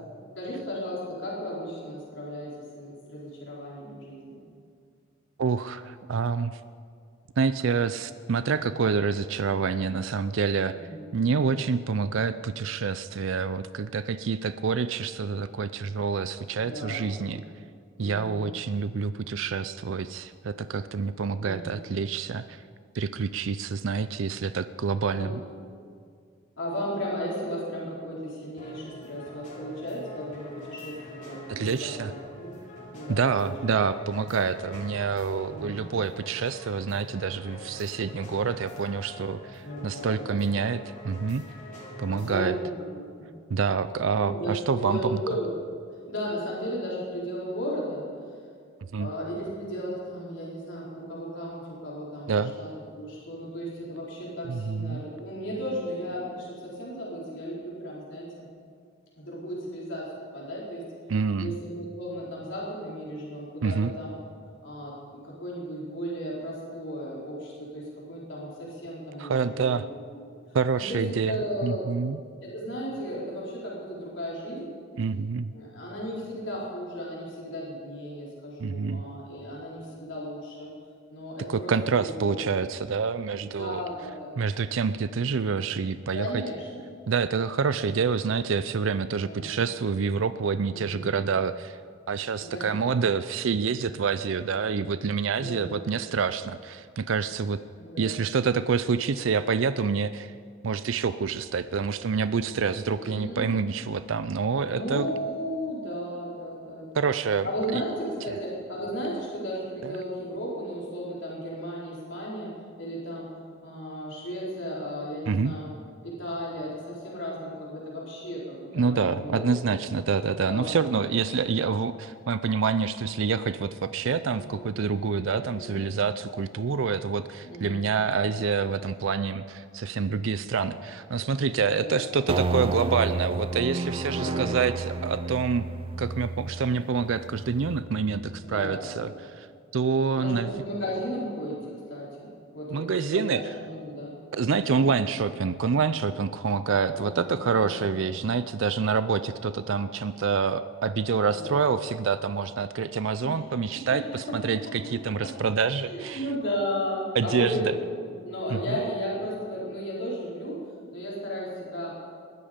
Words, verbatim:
Скажите, пожалуйста, как вы обычно справляетесь с с разочарованием в жизни? Ух, ам, знаете, смотря какое разочарование, на самом деле, мне очень помогают путешествия. Вот когда какие-то горечи, что-то такое тяжелое случается в жизни, я очень люблю путешествовать. Это как-то мне помогает отвлечься, переключиться, знаете, если так глобально. А вам прям, а если у вас прям какой-то сильнейший стресс, у вас получается во время путешествий куда-то Отвлечься? переключиться? Да. Да, да, помогает. А Мне э, любое путешествие, вы знаете, даже в в соседний город, я понял, что настолько меняет. Мгм. Помогает. Да, к а, а Даже в что вам пределах помогает? города? Да, на самом деле даже в пределах города, Мгм. а, или в пределах там, я не знаю, у кого каунти, у кого там Да. штат, у кого что. Ну, то есть это вообще так Мгм. сильно. Ну, мне тоже, но я, чтобы совсем забыться, я люблю прям, знаете, в другую цивилизацию попадать. То есть, М. если мы условно там в западном мире живем, куда-то Мгм. там, а, какое-нибудь более простое общество, то есть какой-нибудь там совсем там Ха нищий да, город. Ну, то хорошая есть идея. это Мгм. это, знаете, это вообще как будто другая жизнь. Мгм. М, она не всегда хуже, она не всегда беднее, я скажу, Мгм. а, и она не всегда лучше, но это Такой просто контраст другое. получается, да, между Да, да-да. между тем, где ты живешь, и поехать. Конечно. Да, это хорошая идея. Вы знаете, я все время тоже путешествую в Европу, в одни и те же города. А сейчас такая Конечно. мода, все ездят в Азию, да, и вот для меня Азия, вот мне страшно. Мне кажется, вот если Да. что-то такое случится, я поеду, мне может еще хуже стать, потому что у меня будет стресс, вдруг я не пойму Мгм. ничего там. Но это Ну да, да-да-да. А хорошая вы знаете, идея. кстати, а вы знаете, что даже в Да. пределах Европы, ну, условно, там Германия, Испания или там, а, Швеция, а, я не Мгм. знаю, Италия — это совсем разные, ну, как бы это вообще как бы Ну разные да, культуры. однозначно, да-да-да. Но все равно, Да. если я в моем понимании, что если ехать вот вообще там в какую-то другую, да, там цивилизацию, культуру, это вот для Мгм. меня Азия в этом плане совсем другие страны. Но смотрите, а это что-то такое глобальное. Вот, а если все же сказать о том, как мне по что мне помогает в каждодневных моментах справиться, Да. то Может быть, нав вы в магазины ходите, кстати? Вот вы магазины. представляете, что иногда Знаете, онлайн-шоппинг. Онлайн-шоппинг помогает. Вот это хорошая вещь. Знаете, даже на работе кто-то там чем-то обидел, расстроил, всегда там можно открыть "Амазон", помечтать, посмотреть, какие там распродажи, Ну да. А вы одежда. но я Мгм. я просто в эт ну, я тоже люблю, но я стараюсь себя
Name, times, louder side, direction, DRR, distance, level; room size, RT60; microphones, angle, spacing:
voice 1, 0.1-4.4 10.7-11.7 16.5-17.4 18.0-18.5 21.4-21.9 25.1-25.5 26.6-32.5 32.9-33.5 35.5-35.9 39.6-40.4 42.1-42.7 42.9-43.3 44.1-45.5 46.1-48.0 49.0-58.4 59.2-60.1 60.3-60.8 61.4-64.1 64.6-70.3 70.8-71.9 72.4-74.7 75.5-80.7 81.1-82.4 83.4-84.5 86.1-86.9 89.2-89.5 90.7-91.1 92.4-92.8 94.5-94.8 95.3-95.9 97.7-98.1 103.0-103.4 104.6-107.1 107.4-112.5 112.8-113.3 113.6-115.7 116.0-119.5 120.4-121.0 124.4-124.7 125.3-125.8 127.4-127.8 131.6-132.0 134.0-134.5 138.4-139.1 140.1-144.1 146.9-148.0 151.3-151.6 153.2-153.5 153.7-155.3 155.8-157.8 158.2-160.6 160.9-161.9, equal, 70° left, -5 dB, 4.3 m, -35 dB
voice 2, 5.4-6.6 7.4-10.8 11.1-17.4 18.0-22.6 22.9-25.4 31.5-32.1 33.1-41.4 42.0-42.5 43.5-45.2 48.9-49.1 52.3-52.5 54.5-55.0 61.1-61.5 63.6-63.9 69.2-69.9 70.5-71.3 71.6-72.2 75.0-75.5 78.6-79.0 81.5-83.8 84.4-86.3 87.1-91.8 92.1-97.6 98.0-100.3 100.6-105.1 106.9-107.5 107.7-107.8 109.8-110.0 115.3-115.6 118.7-135.7 136.0-139.5 139.7-140.5 142.7-143.4 144.3-156.3 157.2-157.7 158.5-158.8, right 5 dB, 85° right, 14 dB, 0.5 m, -27 dB
sound 1, 28.6-42.6, left 1 dB, 40° left, 3.5 m, -45 dB
sound 2, 132.3-138.8, right 3 dB, 30° right, 0.4 m, -32 dB
21.0 x 12.5 x 5.2 m, 2.2 s
head